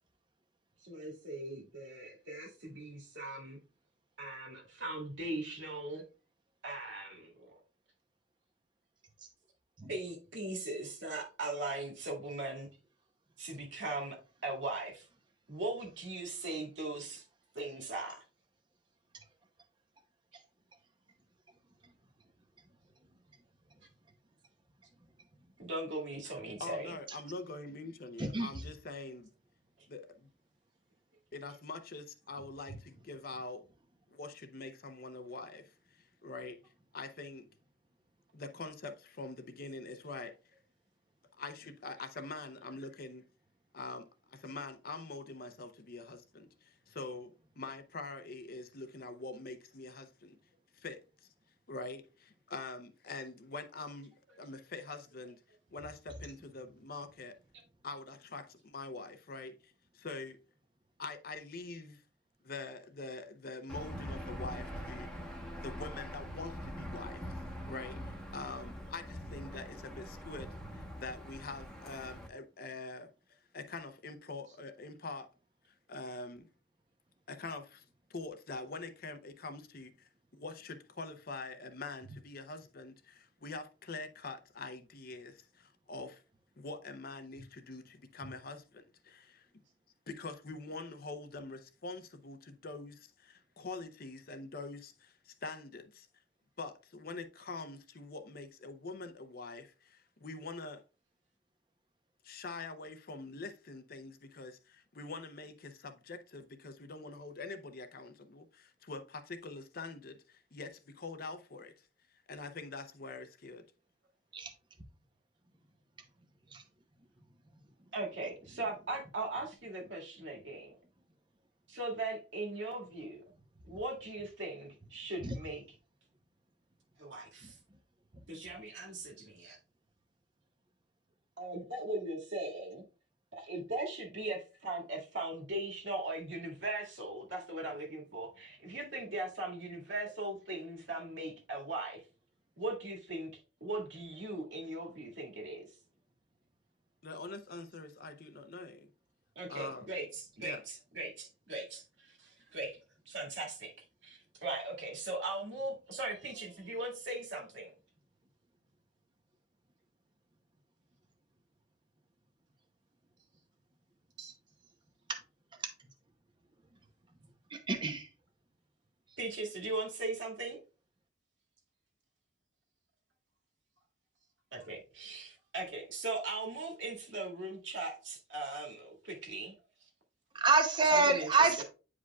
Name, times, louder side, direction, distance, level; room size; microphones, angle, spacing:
voice 1, 0.8-3.6 4.2-6.0 6.6-7.5 9.9-12.7 13.4-15.0 15.5-17.2 17.5-18.2 20.3-20.4 25.6-26.9 117.9-120.7 121.7-123.2 123.7-125.6 127.0-127.6 128.3-129.6 131.4-132.8 133.3-142.0 142.6-143.3 143.6-145.7 149.4-152.8 153.1-153.7 154.0-157.7 164.2-164.3 169.2-170.6 174.5-179.5 180.9-181.6, right 2 dB, 85° right, 2.0 m, -39 dB
voice 2, 26.6-29.3 29.9-30.3 31.3-33.6 34.1-36.6 36.9-37.5 38.3-40.4 41.4-43.3 43.7-50.4 50.7-51.0 51.7-55.4 55.7-57.4 57.8-60.4 61.0-62.0 62.4-67.3 67.7-75.3 75.9-76.5 77.3-77.8 78.1-86.2 86.6-89.6 90.1-96.1 96.6-100.8 102.2-111.7 112.3-113.6 147.0-148.9 149.5-149.9 150.4-150.6, left 3 dB, 55° left, 0.7 m, -45 dB
voice 3, 28.2-28.5 114.3-114.5 116.5-116.6 125.2-125.3 127.4-127.5 167.5-168.1 180.3-181.6, right 3 dB, 25° right, 0.8 m, -27 dB
Aircraft / Engine, 63.7-72.3, equal, 5° left, 1.1 m, -43 dB
9.5 x 4.9 x 2.3 m
head